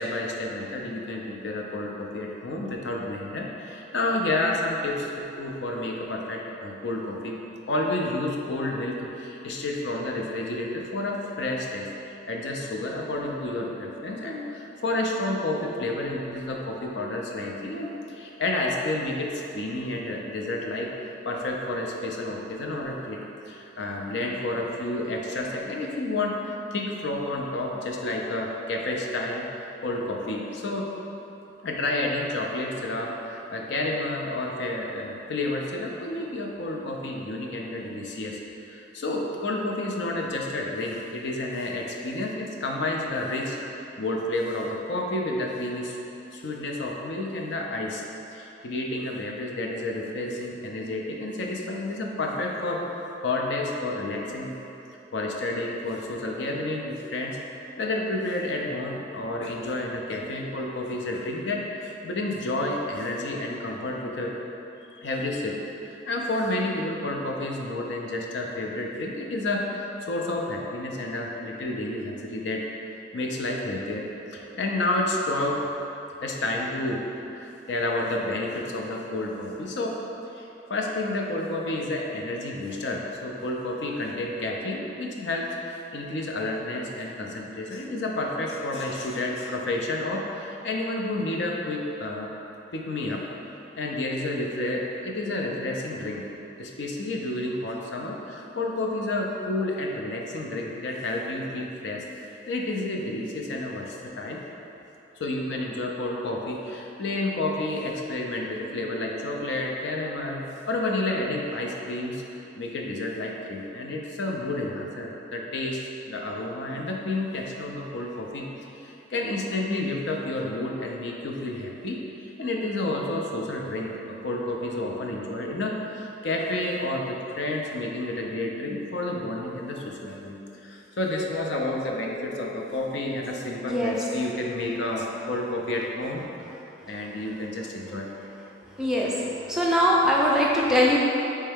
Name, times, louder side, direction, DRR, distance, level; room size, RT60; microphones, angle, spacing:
voice 1, 0.0-7.3 7.7-26.4 26.7-30.9 31.6-38.4 38.6-43.6 44.0-46.0 46.3-48.0 48.3-52.8 53.2-54.6 55.1-57.4 57.8-64.4 65.0-72.7 73.1-75.7 76.2-80.0 80.3-92.3 92.7-93.2 93.7-96.2 96.6-102.0 102.4-104.4 105.2-112.2 112.6-118.4 118.8-122.0 122.4-136.2 136.9-138.1, left 2 dB, 65° left, 0 dB, 0.5 m, -30 dB
voice 2, 138.8-139.1 139.5-141.0, equal, 5° right, -5 dB, 0.4 m, -21 dB
4.4 x 3.2 x 3.4 m, 3.0 s
head